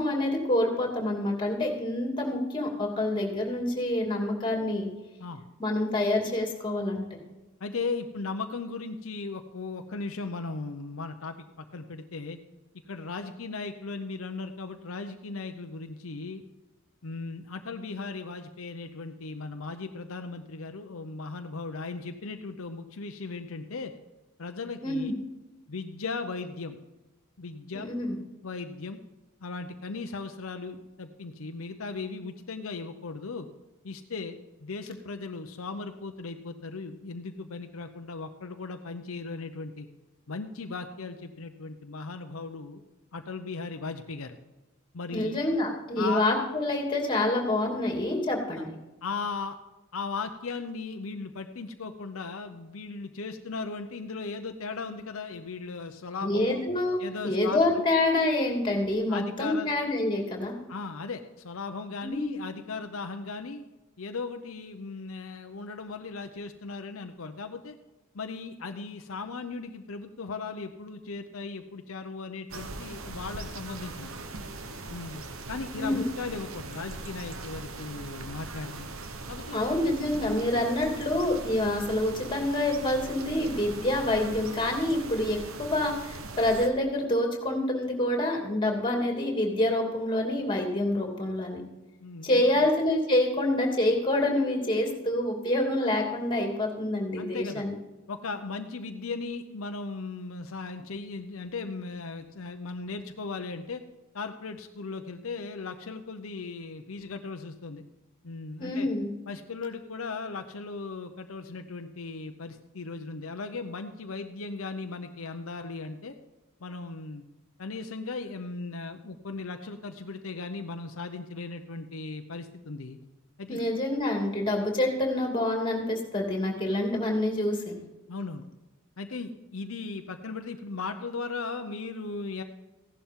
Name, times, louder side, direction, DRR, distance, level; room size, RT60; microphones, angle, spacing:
voice 1, 0.0-4.9 5.6-7.0 24.8-25.1 27.7-28.2 45.1-48.7 56.2-60.6 62.0-62.3 75.8-76.1 79.5-91.6 92.2-97.7 108.6-109.1 123.5-127.8, left 1 dB, 25° left, 1 dB, 2.7 m, -27 dB
voice 2, 7.6-12.4 12.9-16.4 17.0-23.9 24.4-25.1 25.7-26.8 27.4-27.9 28.4-29.0 29.4-33.5 33.8-39.9 40.3-42.8 43.1-44.4 44.9-45.4 46.0-46.2 48.6-48.7 49.0-49.6 49.9-56.6 57.0-57.9 59.1-59.7 60.7-63.6 64.0-67.8 68.1-74.2 74.9-75.2 75.5-78.9 79.3-79.6 92.0-92.7 97.2-97.7 98.1-103.8 104.1-107.8 108.2-108.9 109.3-116.1 116.6-117.2 117.6-123.0 123.4-123.6 128.1-128.4 129.0-132.4, left 4 dB, 75° left, 6 dB, 0.8 m, -37 dB
sound 1, 72.5-86.7, right 3 dB, 70° right, 1.1 m, -40 dB
15.5 x 11.5 x 3.7 m, 1.1 s
head